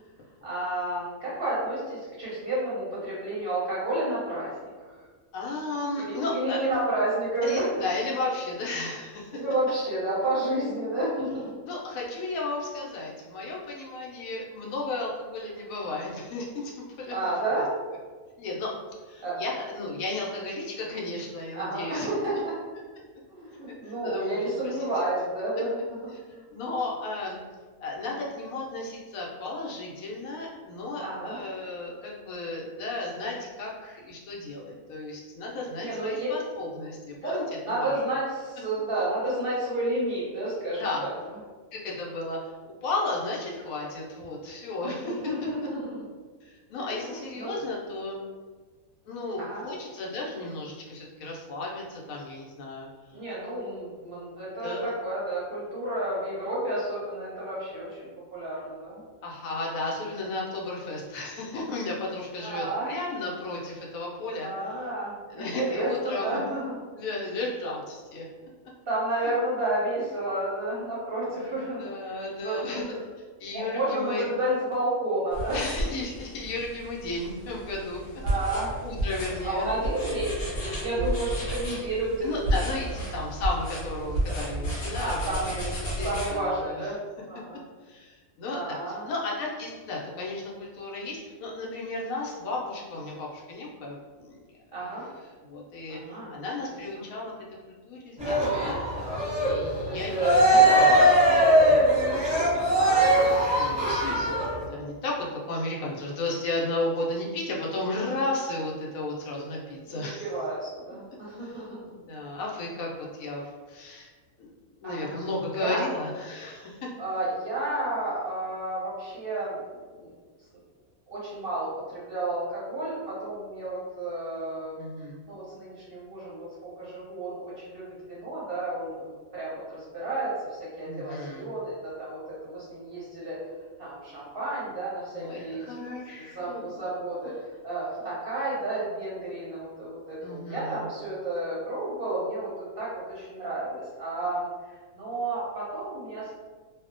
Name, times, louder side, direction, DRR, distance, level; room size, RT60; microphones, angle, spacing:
voice 1, 0.4-4.5 4.8-4.9 6.0-7.7 9.3-11.6 17.1-17.8 19.2-19.4 21.5-22.5 23.3-26.4 31.0-31.4 35.8-36.4 37.2-41.1 44.8-46.0 46.7-47.5 49.4-49.7 53.1-59.0 62.4-62.9 64.4-66.8 68.9-72.1 72.4-73.0 73.5-75.6 78.2-78.7 79.4-82.6 85.0-85.7 86.0-87.0 87.3-87.6 88.5-89.1 94.7-95.0 95.9-96.3 96.7-96.8 99.9-101.0 102.7-103.3 103.7-103.9 104.2-104.3 109.9-111.9 114.8-115.1 115.6-115.8 117.0-120.1 121.1-124.9 125.3-133.4 133.8-135.6 136.1-137.3 137.6-144.5 144.9-146.3, right 1 dB, 50° right, -8 dB, 0.8 m, -31 dB
voice 2, 5.3-6.6 7.4-9.4 11.6-17.6 18.4-18.7 19.1-22.1 23.7-24.8 26.5-27.4 27.8-37.9 40.8-41.1 41.7-45.1 46.4-48.2 49.1-52.9 54.6-54.9 59.2-64.5 65.3-66.4 66.9-68.3 69.2-69.3 71.3-72.9 73.4-74.2 75.5-78.0 78.8-79.6 82.2-86.9 87.8-94.4 95.4-97.3 97.7-98.8 99.4-101.9 103.6-104.3 104.5-110.3 111.4-111.6 112.1-114.1 114.4-114.5 114.8-116.9 124.8-125.3 130.8-131.5 135.1-136.8 140.2-140.9, left 2 dB, 80° left, -3 dB, 1.0 m, -34 dB
sound 1, 75.3-86.3, right 1 dB, 50° left, 0.9 m, -32 dB
Cheering, 98.2-104.6, right 1 dB, 10° right, 0.4 m, -21 dB
2.7 x 2.0 x 2.5 m, 1.4 s
omnidirectional pair, 1.5 m